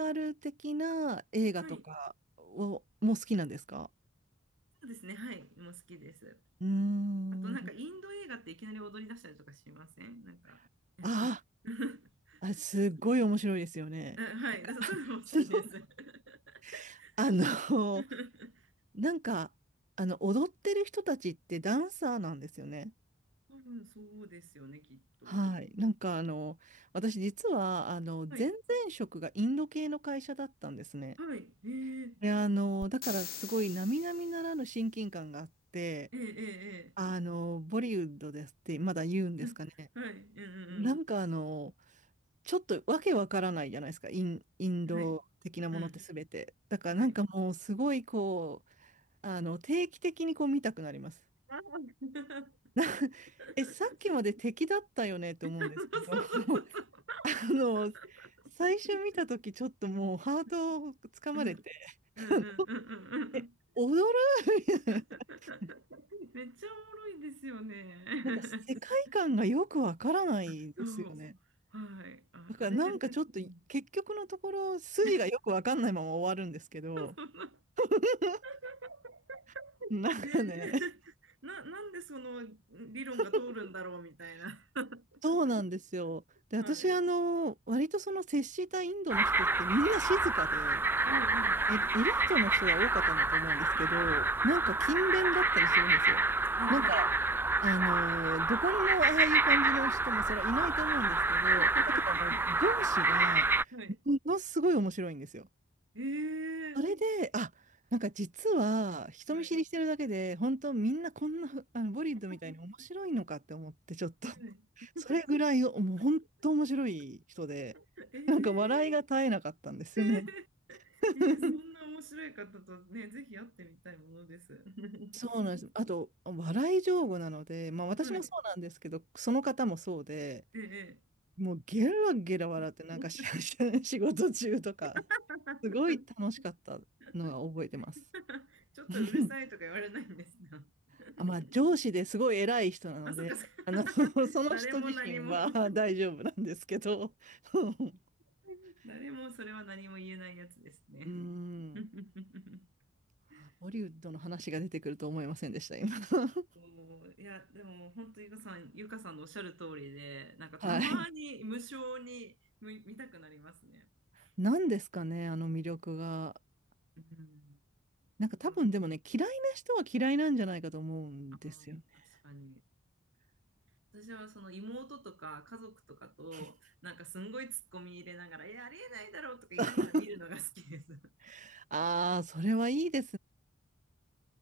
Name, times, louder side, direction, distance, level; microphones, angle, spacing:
voice 1, 0.0-2.1 2.4-3.9 6.6-7.6 11.0-11.4 12.4-14.2 14.8-14.9 15.3-15.6 16.6-18.0 18.9-19.5 20.0-22.9 25.3-31.2 32.2-35.5 35.7-36.1 37.0-39.5 40.7-41.7 42.4-45.2 45.5-48.9 49.2-51.1 52.8-53.3 53.6-55.7 56.1-56.6 57.2-58.3 58.6-60.9 61.2-61.5 62.2-62.4 63.8-65.0 68.9-70.7 72.6-77.1 77.8-78.4 79.9-80.8 83.3-83.4 85.2-86.2 86.5-90.8 91.7-96.2 96.7-97.1 97.6-101.7 102.2-103.5 104.1-105.5 106.8-107.5 107.9-114.3 115.1-117.7 118.3-120.3 121.0-121.6 125.1-130.4 131.4-134.9 135.6-136.8 137.1-138.0 138.9-139.3 141.2-143.3 143.7-147.9 151.0-151.8 153.4-156.5 160.6-161.0 164.4-166.3 168.2-171.8 176.3-176.5 179.6-180.1 181.2-183.2, right 2 dB, 40° right, 2.1 m, -33 dB
voice 2, 4.8-6.4 7.3-10.6 11.0-11.1 11.6-12.4 12.7-12.9 14.2-17.4 18.0-18.7 23.5-25.4 28.3-28.5 31.2-32.2 36.1-37.0 39.4-39.6 39.9-40.9 44.9-45.1 45.7-46.0 47.0-47.2 51.5-52.6 53.4-53.7 55.4-57.3 57.8-58.5 58.9-59.0 61.3-61.6 62.2-63.5 64.9-68.7 70.8-71.2 71.7-73.6 75.0-75.2 76.9-77.6 78.4-80.0 80.2-81.0 81.4-85.6 86.6-86.9 91.0-91.7 94.6-95.0 96.6-97.0 101.6-102.0 102.3-102.4 103.7-104.0 105.9-106.8 109.3-109.5 112.3-112.6 114.2-114.6 114.9-115.2 117.5-118.9 120.0-125.7 128.0-128.3 130.5-131.0 132.6-132.7 132.9-133.5 134.8-136.0 137.0-137.3 137.6-140.7 141.0-141.6 143.1-144.1 144.5-145.6 146.9-147.0 148.4-151.2 151.6-152.7 153.3-153.4 156.6-162.4 162.6-163.9 164.2-164.3 167.0-167.6 168.4-168.6 171.4-171.7 172.2-172.6 173.9-181.1, right 2 dB, 90° right, 4.3 m, -43 dB
sound 1, 32.8-34.7 38.5-38.6, left 11 dB, 55° left, 3.1 m, -43 dB
sound 2, 89.1-103.6, right 3 dB, 10° right, 0.3 m, -28 dB
head